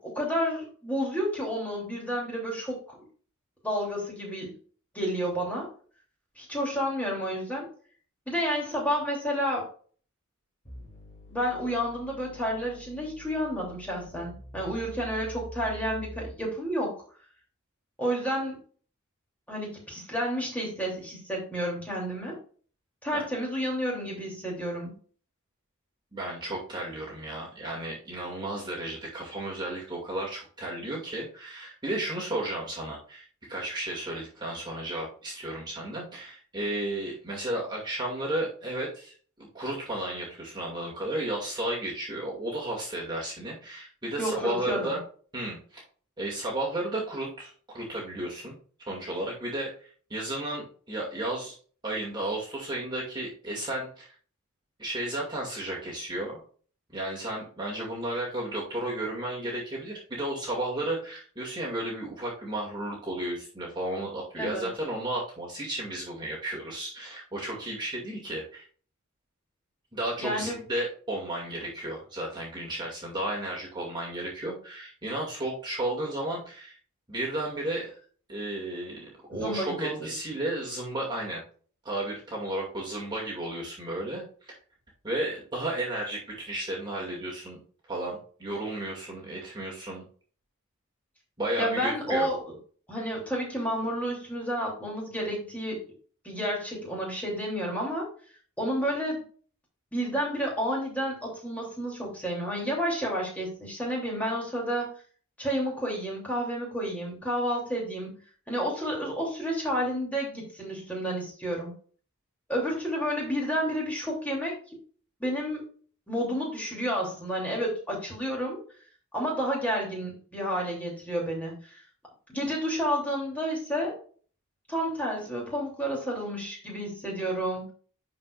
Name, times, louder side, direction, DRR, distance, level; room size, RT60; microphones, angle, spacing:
voice 1, 0.0-3.0 3.6-4.5 4.9-5.7 6.4-7.7 8.3-9.7 11.3-17.0 18.0-18.6 19.5-22.4 23.0-24.9 44.2-45.0 64.4-64.7 70.2-70.6 79.3-80.1 91.6-92.4 92.9-95.8 96.2-98.1 98.6-99.2 99.9-104.9 105.4-108.1 108.5-111.7 112.5-114.6 115.2-115.6 116.1-118.6 119.1-121.8 122.3-123.9 124.7-127.7, equal, 5° left, -3 dB, 2.9 m, -30 dB
sound 1, 10.7-16.6, equal, 35° left, 3.0 m, -45 dB
voice 2, 26.1-45.0 45.3-45.8 46.2-48.6 48.9-51.6 51.8-54.1 54.8-56.4 56.9-68.7 69.9-76.8 77.1-78.0 78.3-81.4 81.8-84.5 85.0-87.6 87.9-90.0 91.4-92.3, right 1 dB, 20° right, -4 dB, 2.2 m, -33 dB
11.0 x 5.0 x 2.5 m, 0.43 s
head